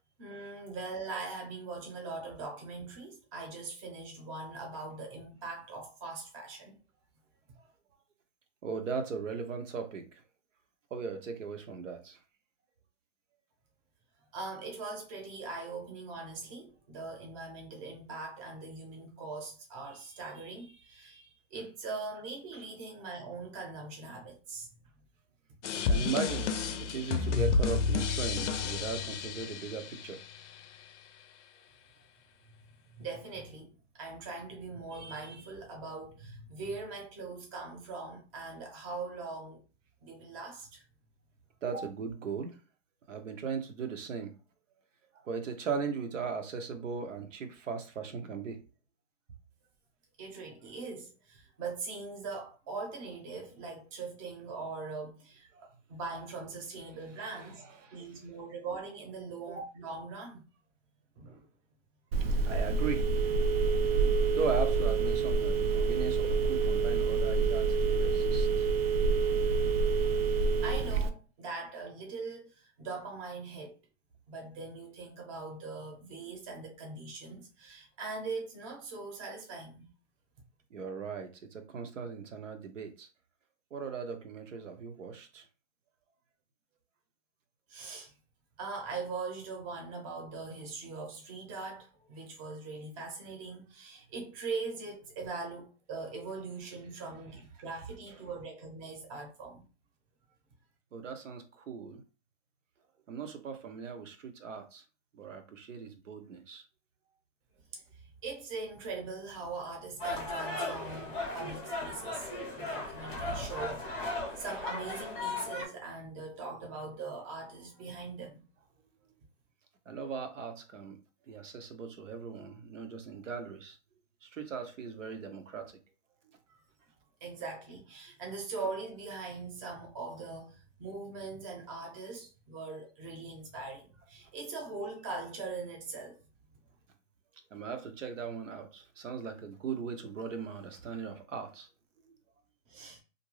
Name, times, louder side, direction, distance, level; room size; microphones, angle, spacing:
voice 1, 0.2-6.8 14.3-24.7 32.9-39.6 40.0-40.8 41.7-41.8 50.2-60.5 61.2-61.5 70.6-73.8 74.3-79.9 87.7-88.1 88.6-99.7 107.7-114.1 114.4-118.4 126.5-126.6 127.2-136.2 142.7-143.0, right 3 dB, 30° right, 0.8 m, -41 dB
voice 2, 8.6-10.2 10.9-12.2 25.7-26.5 26.9-30.2 41.6-42.6 43.1-44.3 45.1-48.6 55.5-55.6 57.4-57.5 57.8-58.0 62.5-63.0 64.3-68.7 80.7-83.1 83.7-85.4 100.9-102.0 103.1-104.8 105.1-106.6 119.9-121.0 121.3-123.8 124.2-125.8 126.3-126.4 137.5-141.7 142.1-142.2, right 6 dB, 85° right, 0.8 m, -38 dB
sound 1, 25.6-30.6, left 5 dB, 75° left, 0.5 m, -31 dB
Telephone, 62.1-71.1, right 4 dB, 55° right, 0.4 m, -27 dB
sound 2, 110.0-115.6, left 2 dB, 15° left, 0.6 m, -37 dB
2.6 x 2.1 x 3.0 m
hypercardioid pair, 150°, 37 cm